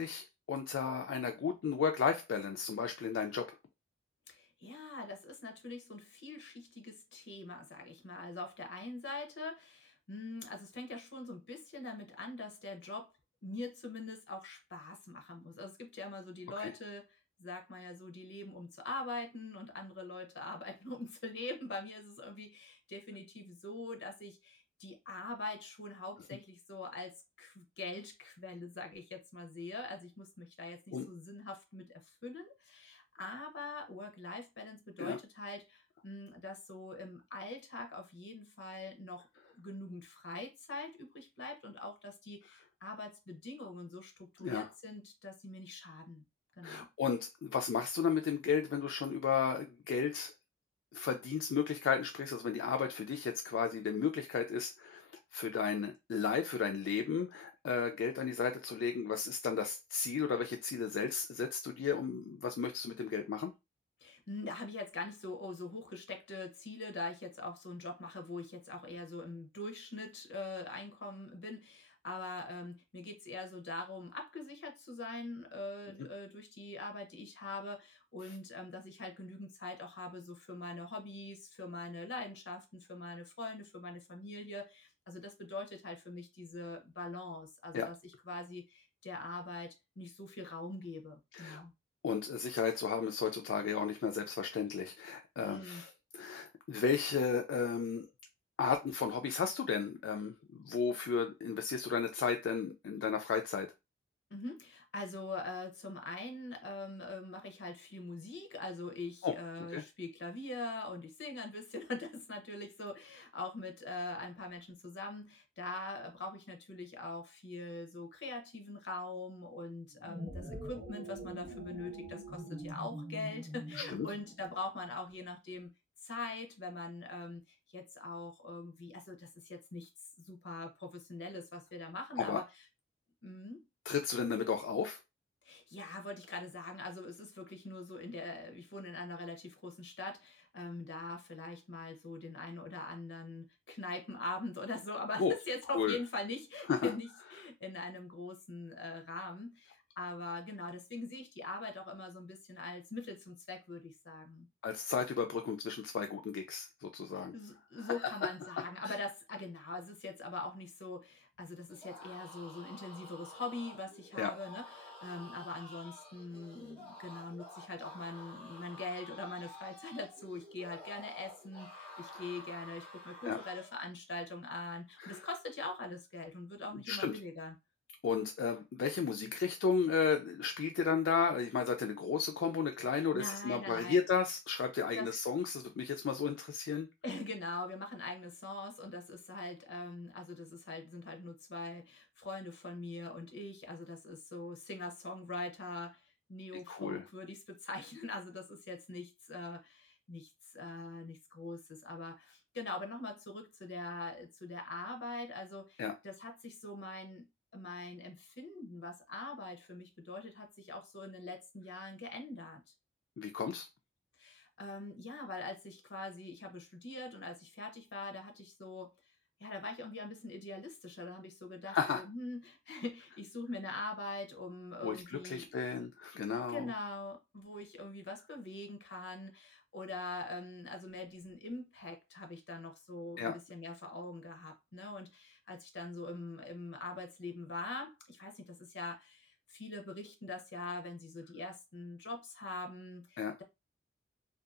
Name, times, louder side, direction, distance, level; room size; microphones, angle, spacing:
voice 1, 0.0-3.6 16.6-16.7 30.9-31.1 35.0-35.2 44.4-44.7 46.6-50.3 50.9-63.5 76.0-76.1 78.3-78.4 87.7-87.9 91.3-91.6 92.0-98.1 98.6-103.7 109.2-109.4 109.7-109.8 123.8-124.1 132.2-132.4 133.9-135.0 145.2-145.3 145.7-146.0 146.7-146.9 154.6-157.3 157.8-157.9 158.4-158.5 158.8-158.9 164.2-164.3 173.2-173.4 175.0-175.3 176.9-177.2 178.0-186.9 196.7-197.0 205.8-205.9 213.2-213.7 221.7-222.0 224.8-226.7 233.2-233.4 243.2-243.3, left 6 dB, 90° left, 0.3 m, -34 dB
voice 2, 4.3-13.1 13.4-31.9 32.2-39.3 39.6-46.2 46.6-46.9 64.0-91.7 95.4-95.8 104.3-125.7 126.0-127.4 127.7-129.9 130.3-132.4 133.2-133.7 135.4-154.5 157.1-177.5 183.0-184.0 184.9-185.1 187.0-196.0 196.3-207.3 207.5-212.6 214.2-218.9 219.4-225.5 226.5-243.4, left 3 dB, 70° left, 0.7 m, -43 dB
ticklish-wave, 119.9-124.5, right 1 dB, 70° right, 1.3 m, -44 dB
sound 1, 161.7-173.8, left 2 dB, 10° left, 0.9 m, -51 dB
2.7 x 2.3 x 2.4 m
head